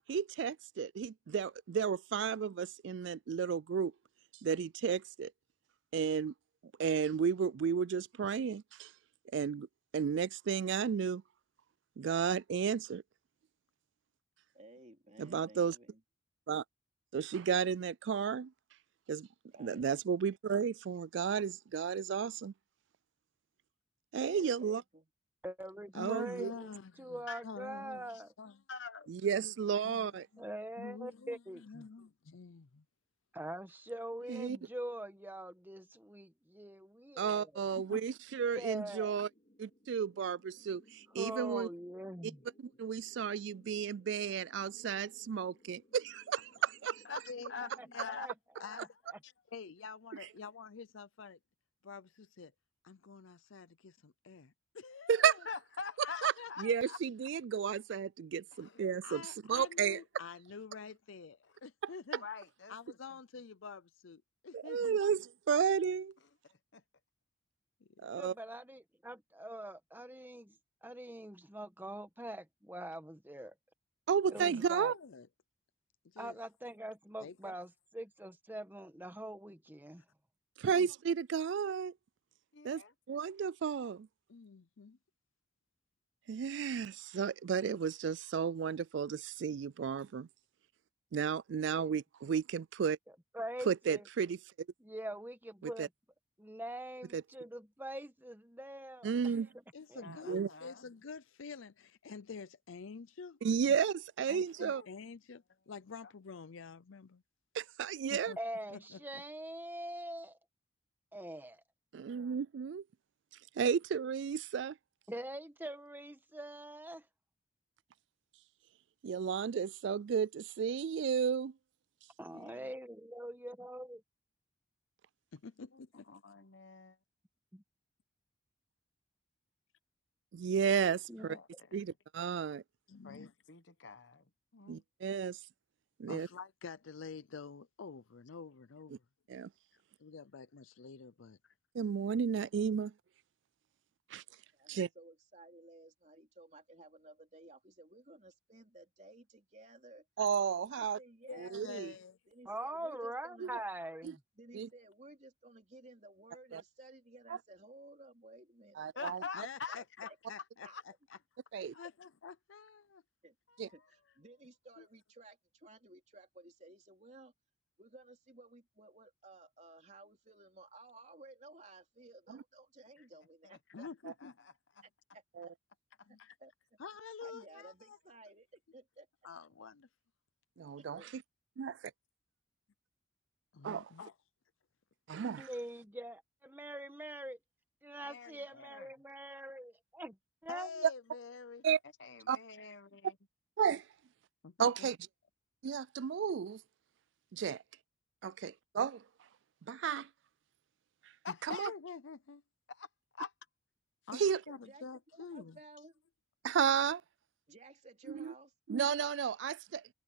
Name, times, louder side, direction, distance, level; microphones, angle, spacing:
voice 1, 0.1-3.9 4.4-5.3 5.9-6.3 6.8-8.9 9.3-9.7 9.9-11.2 12.0-13.0 15.2-15.8 16.5-16.6 17.1-18.5 19.1-19.3 19.6-22.5 24.1-24.8 26.0-26.5 29.1-30.3 34.3-34.6 37.2-39.3 39.6-41.7 42.6-47.0 55.1-55.3 56.2-56.3 56.6-59.2 59.5-60.0 64.5-66.1 68.0-68.3 74.1-74.9 80.6-81.9 82.6-82.8 83.1-84.1 86.3-90.3 91.1-93.0 93.7-94.4 95.8-95.9 97.1-97.2 99.0-99.5 100.3-100.5 103.4-104.8 107.5-108.3 111.9-112.8 113.6-114.7 119.0-121.5 130.3-131.4 131.7-132.6 134.7-135.4 136.0-136.3 139.3-139.5 141.7-142.9 144.1-144.2 144.7-144.9 150.2-151.0 151.4-151.9 153.4-153.6 154.0-154.1 154.5-154.7 156.5-156.6 158.8-159.2 161.5-161.7 163.6-163.7 175.4-175.5 180.6-181.2 181.6-181.8 183.6-183.9 185.1-185.5 191.6-191.8 192.3-192.4 193.6-193.8 194.6-195.0 195.6-196.6 197.3-197.6 198.2-199.0 199.7-200.1 201.5-201.7 204.1-204.4 206.4-207.0 208.1-208.3 208.7-209.8, right 7 dB, 65° right, 0.3 m, -33 dB
voice 2, 14.5-16.0 19.5-19.9 24.2-25.1 26.0-26.3 144.5-150.1 150.7-151.9 152.3-153.5 154.4-159.3 159.7-160.2 160.6-160.8 163.2-163.3 163.7-167.3 167.8-173.8 174.8-175.2 176.1-176.5 177.2-179.1 180.8-181.1 204.5-204.8 205.1-205.9 207.5-208.5, right 2 dB, 35° right, 3.6 m, -56 dB
voice 3, 25.4-26.7 27.0-28.3 30.4-31.9 33.3-37.5 38.5-39.2 41.1-42.4 47.8-48.3 48.8-48.9 49.1-49.2 68.2-70.6 70.8-73.5 74.3-74.9 76.2-80.0 91.7-92.0 93.3-94.0 94.8-95.9 96.4-99.4 99.9-100.1 108.4-110.4 111.1-111.6 115.1-117.0 122.2-124.0 131.1-131.4 152.4-154.2 185.4-187.4 187.8-190.1 190.4-190.9, right 1 dB, 10° right, 1.4 m, -44 dB
voice 4, 25.9-28.6 29.4-29.5 29.8-30.4 30.8-32.8 37.7-38.0 41.3-41.4 47.3-47.7 47.9-48.2 48.6-48.8 49.5-51.4 51.8-52.5 52.8-55.4 56.0-56.7 59.0-62.2 62.7-65.0 67.8-68.2 74.4-75.3 76.0-76.4 77.2-77.5 80.7-80.9 84.3-85.0 99.7-103.4 103.7-103.8 104.3-107.2 108.1-108.4 108.7-109.2 125.3-126.1 132.9-133.3 136.1-139.0 140.0-141.4 151.3-152.2 159.3-161.2 161.7-163.0 164.8-164.9 173.7-174.3 176.1-176.4 176.8-178.0 179.2-179.9 183.5-184.1 190.5-191.7 194.4-194.9 201.3-201.4 201.7-202.4 204.1-205.6, left 5 dB, 85° left, 0.6 m, -48 dB
voice 5, 28.7-29.1 47.0-47.2 47.5-48.3 48.6-48.9 49.2-49.3 55.5-57.0 58.5-58.8 62.2-62.8 66.4-66.8 82.5-82.9 100.0-100.8 104.6-104.9 122.3-122.7 125.7-125.8 126.1-126.9 131.3-131.8 133.0-134.2 134.5-134.8 158.9-160.1 160.6-160.8 161.7-161.8 163.5-163.6 173.4-174.5 188.0-188.9 192.0-193.1 201.2-201.7 202.7-202.9 203.2-203.3, left 5 dB, 65° left, 1.0 m, -45 dB
sound 1, 38.3-48.3, left 1 dB, 35° left, 3.0 m, -65 dB
head